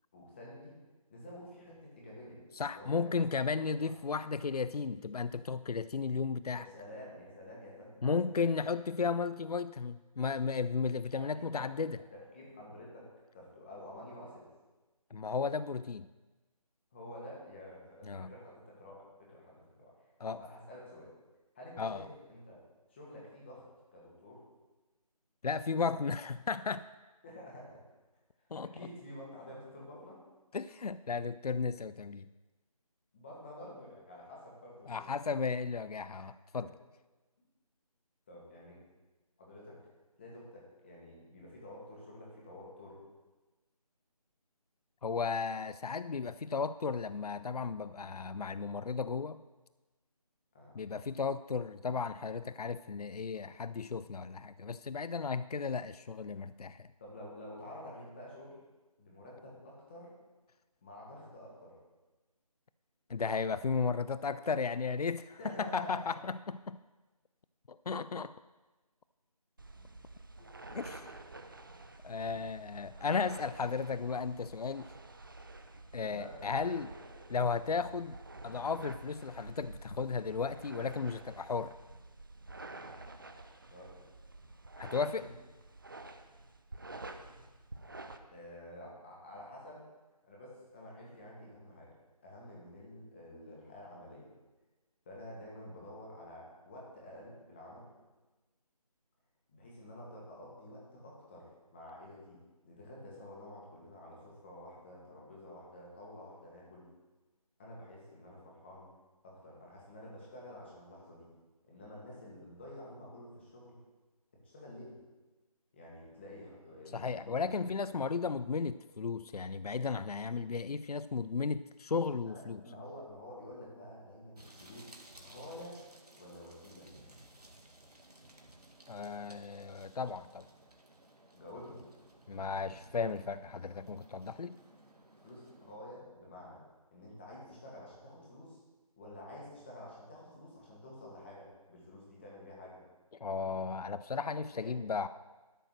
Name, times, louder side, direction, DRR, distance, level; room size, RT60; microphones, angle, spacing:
voice 1, 0.1-0.7 1.1-2.4 2.7-3.9 6.5-8.5 11.1-11.7 12.0-13.1 13.3-14.4 16.9-21.1 21.5-22.6 22.9-23.6 23.9-24.4 27.2-27.8 28.6-30.2 33.1-35.2 38.3-38.8 39.4-39.8 40.2-43.0 48.0-48.2 50.5-50.7 56.3-56.4 57.0-58.5 59.0-60.1 60.8-61.7 65.4-66.0 70.4-70.5 76.0-76.5 78.4-78.6 83.7-84.1 85.2-85.3 88.3-89.8 90.2-91.9 92.2-94.3 95.1-97.9 99.5-102.4 102.6-106.9 107.6-108.9 109.2-111.3 111.7-113.8 114.5-115.0 115.7-117.7 122.0-124.9 125.2-125.8 126.2-126.9 131.3-131.8 135.2-136.6 136.9-138.6 139.0-142.8 144.5-144.7, left 1 dB, 20° left, -4 dB, 2.1 m, -49 dB
voice 2, 2.6-6.7 8.0-12.0 15.1-16.1 18.1-18.3 20.2-20.4 21.8-22.1 25.4-26.8 28.5-28.7 30.5-32.3 34.9-36.7 45.0-49.4 50.7-56.9 63.1-66.8 67.7-68.3 70.7-71.1 72.0-74.9 75.9-76.9 77.3-78.2 78.4-81.7 84.8-85.3 116.9-122.6 128.9-130.4 132.3-134.6 143.2-145.1, left 5 dB, 75° left, 15 dB, 0.4 m, -34 dB
sound 1, 69.6-88.2, right 2 dB, 35° right, 0.6 m, -49 dB
sound 2, 124.4-135.8, right 1 dB, 80° right, 1.8 m, -57 dB
12.0 x 5.0 x 6.4 m, 1.2 s
figure-of-eight pair, 165°, 20 cm